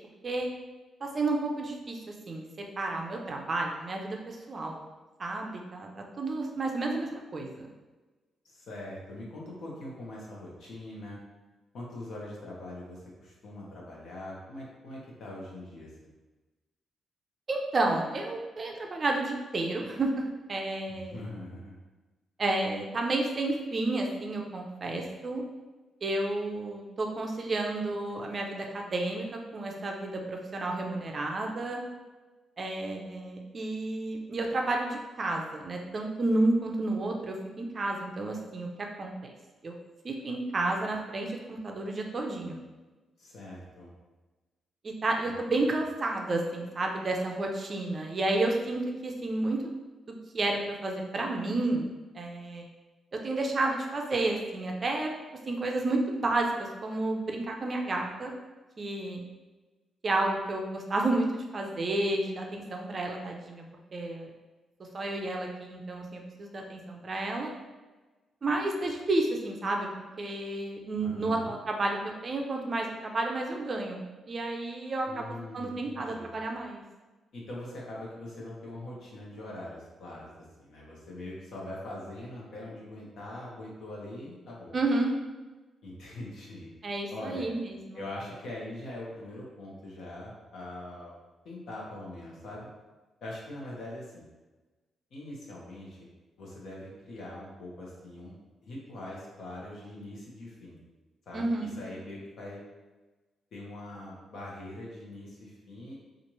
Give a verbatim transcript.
Porque tá sendo um pouco difícil, assim, separar o meu trabalho da minha vida pessoal, sabe. Tá tá tudo mais ou menos a mesma coisa. Então, eu tenho trabalhado o dia inteiro, eh eh, tá meio sem fim, assim, eu confesso. Eu tô conciliando a minha vida acadêmica com essa vida profissional remunerada, eh, e e eu trabalho de casa, né, tanto num quanto no outro eu fico em casa, então, assim, o que acontece? Eu fico em casa na frente do computador o dia todinho. E tá e eu tô bem cansada, assim, sabe, dessa rotina. E aí eu sinto que, assim, muito do que era pra eu fazer pra mim, eh, eu tenho deixado de fazer, assim, até, assim, coisas muito básicas, como brincar com a minha gata, que que é algo que eu gostava muito de fazer, de dar atenção pra ela, tadinha, porque tô só eu e ela aqui, então, assim, eu preciso dar atenção pra ela. Mas tá difícil, assim, sabe, porque no atual trabalho que eu tenho, quanto mais eu trabalho, mais eu ganho. E aí eu acabo ficando Hum, tentada a entendi. trabalhar mais. Uhum. É isso aí mesmo. eu acho que aí já é o primeiro ponto já a tentar pelo menos, sabe. Eu acho que na verdade, assim, inicialmente você deve criar um pouco, assim, um rituais claros de início e de fim, sabe. Uhum. Isso aí meio que vai ter uma barreira de início e fim,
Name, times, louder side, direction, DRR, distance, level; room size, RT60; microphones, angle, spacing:
voice 1, 1.0-2.0 2.3-2.4 2.8-4.8 5.2-5.9 6.2-7.7 17.5-21.2 22.4-25.4 26.0-29.3 29.5-31.8 32.6-39.3 39.6-39.7 40.0-42.6 44.8-49.8 50.3-51.9 52.1-52.7 53.2-55.1 55.5-58.3 58.8-59.2 60.0-63.6 63.9-64.3 64.9-67.5 68.4-69.9 70.2-76.8 84.7-85.1 86.8-88.0 101.3-101.7, right 2 dB, 30° right, 1 dB, 0.5 m, -31 dB
voice 2, 8.4-11.2 11.7-15.9 20.9-21.7 43.2-43.9 71.0-71.5 75.1-76.4 77.3-80.3 80.6-84.8 85.8-86.7 87.1-87.5 87.9-91.2 91.4-92.7 93.2-94.2 95.1-96.1 96.4-98.3 98.6-100.8 101.3-102.6 103.5-106.0, left 1 dB, 60° left, -4 dB, 1.0 m, -42 dB
4.4 x 2.5 x 3.0 m, 1.2 s
cardioid pair, 155°, 0 cm